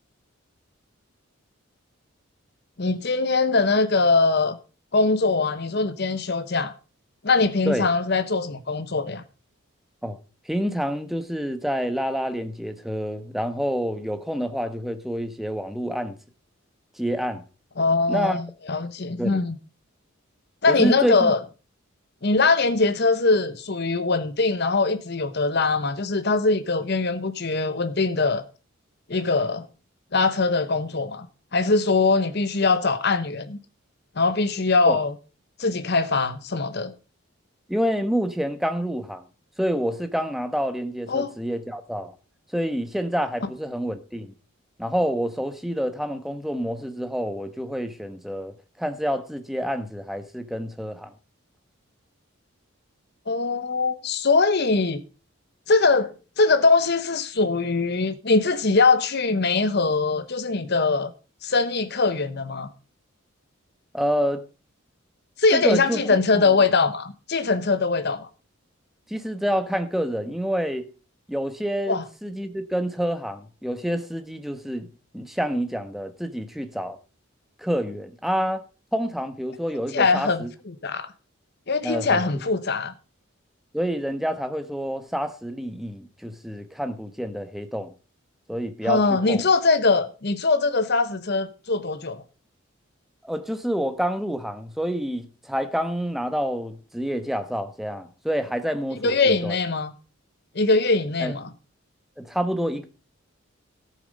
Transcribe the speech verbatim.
你今天的那个工作啊，你说你今天休假，那你平对，常是在做什么工作的呀？哦，平常就是在拉拉连接车，然后有空的话就会做一些网络案子接案。那哦，了解，对，嗯，那我你那是最近个，你拉连接车是属于稳定，然后一直有得拉吗？就是它是一个源源不绝、稳定的一个拉车的工作吗？还是说你必须要找案源，然后必须哦，要自己开发什么的？因为目前刚入行，所以我是刚拿到连接车哦，职业驾照，所以现在还不是很稳定。然后我熟悉了他们工作模式之后，我就会选择看是要自接案子还是跟车行。哦，所以这个这个东西是属于你自己要去媒合，就是你的生意客源的吗？呃，是有点这个就像计程车的味道吗？计程车的味道吗？其实这要看个人，因为有些哇，司机是跟车行，有些司机就是像你讲的自己去找客源啊。通常比如说听起有一个来很砂石，复杂，因为听呃，起来很很复杂。复杂。所以人家才会说砂石利益就是看不见的黑洞，所以不要去嗯，你碰。做这个，你做这个砂石车做多久？呃，就是我刚入行，所以才刚拿到职业驾照，这样，所以还在摸一个月以索阶段。内吗？一个月以内哎，吗？差不多一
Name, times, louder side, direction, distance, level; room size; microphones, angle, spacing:
voice 1, 2.8-4.6 4.9-6.7 7.2-9.2 17.8-18.4 18.7-19.6 20.6-21.4 22.2-28.4 29.1-29.6 30.1-31.3 31.5-33.6 34.2-35.1 35.6-36.9 41.1-41.3 53.3-55.0 55.7-61.1 61.4-62.7 65.4-68.3 71.9-72.0 79.9-80.4 80.8-81.1 81.7-82.9 88.9-92.2 99.0-99.9 100.5-101.5, left 3 dB, 55° left, 0.9 m, -22 dB
voice 2, 10.4-16.2 17.0-17.4 18.1-18.4 19.2-19.4 20.7-21.3 34.9-35.0 37.7-39.3 39.6-42.1 42.5-44.3 44.8-51.1 63.9-64.4 65.5-66.0 66.3-66.4 69.1-70.8 71.3-74.9 75.1-77.0 77.6-78.6 78.9-80.5 81.8-82.4 83.7-87.9 88.5-89.4 93.2-99.6 101.2-101.3 102.2-102.9, equal, ahead, 1.0 m, -28 dB
13.5 x 7.4 x 5.2 m
head